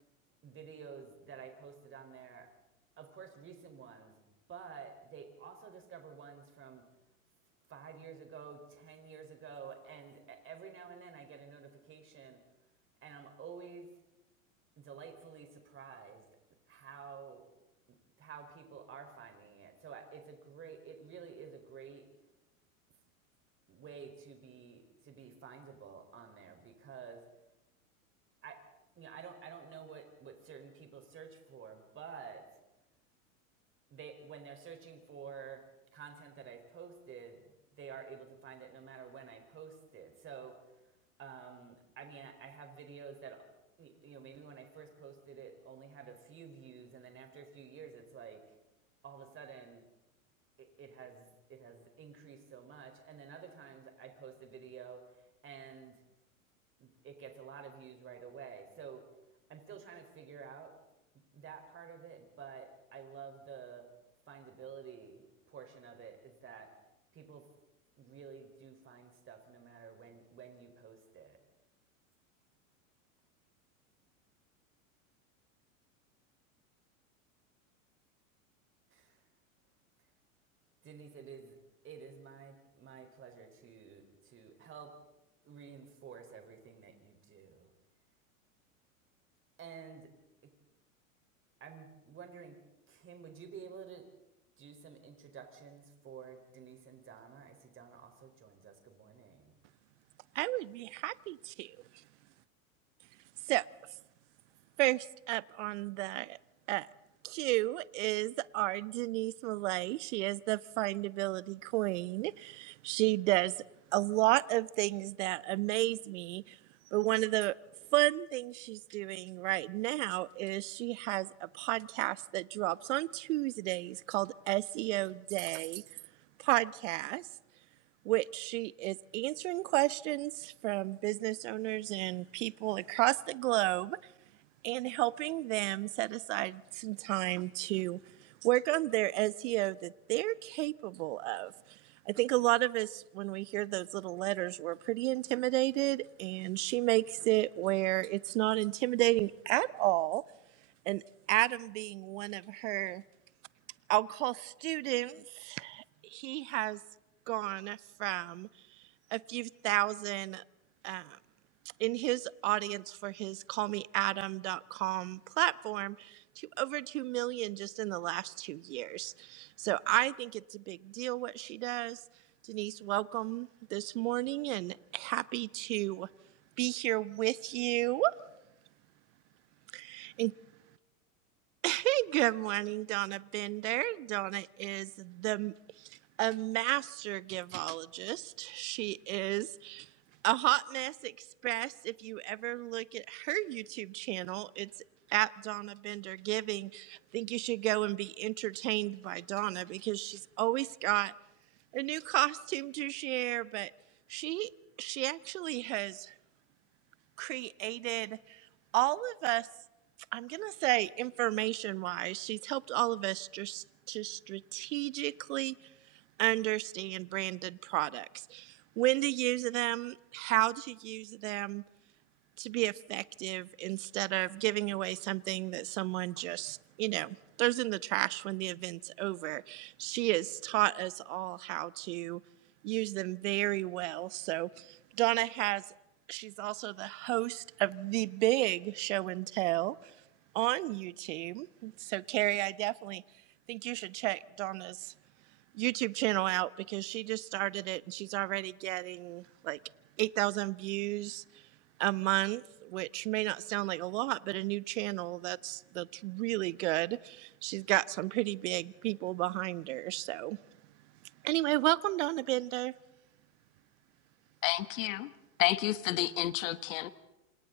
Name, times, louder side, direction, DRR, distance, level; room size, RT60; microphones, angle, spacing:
voice 1, 0.4-2.5 3.0-6.9 7.7-12.4 13.0-14.0 14.8-16.3 16.7-17.5 17.9-22.1 23.7-27.3 28.4-28.7 28.9-32.5 33.9-40.8 41.2-43.5 43.8-48.6 49.0-49.9 50.6-56.0 56.8-59.1 59.5-60.8 61.3-63.9 64.3-66.8 67.1-67.5 68.0-71.4 78.9-79.2 80.8-81.6 81.8-85.0 85.4-87.7 89.6-90.1 91.6-92.6 92.9-94.1 94.6-99.6, right 7 dB, 30° right, 5 dB, 4.6 m, -51 dB
voice 2, 100.3-101.8 103.5-103.6 104.8-106.4 106.7-106.9 107.2-113.5 113.9-116.6 116.9-117.5 117.9-125.8 126.4-127.3 128.0-134.0 134.6-138.0 138.4-141.8 142.1-150.2 150.9-151.0 151.3-153.0 153.9-156.8 157.3-158.5 159.1-160.4 160.8-161.2 161.8-172.0 172.4-176.1 176.6-178.1 179.7-180.3 181.6-185.9 186.2-189.9 190.2-194.7 195.1-201.1 201.7-203.7 204.1-204.5 204.8-206.1 207.2-208.4 208.7-209.5 210.1-215.5 216.2-221.6 222.4-232.2 232.6-235.6 236.1-239.9 240.3-243.0 243.5-244.9 245.5-249.6 250.0-251.2 251.8-260.4 261.2-262.7, right 20 dB, 60° right, 21 dB, 0.8 m, -32 dB
voice 3, 264.4-265.1 265.4-266.9, left 15 dB, 65° left, 14 dB, 1.4 m, -30 dB
28.0 x 27.0 x 4.0 m, 0.94 s
hypercardioid pair, 110°, 42 cm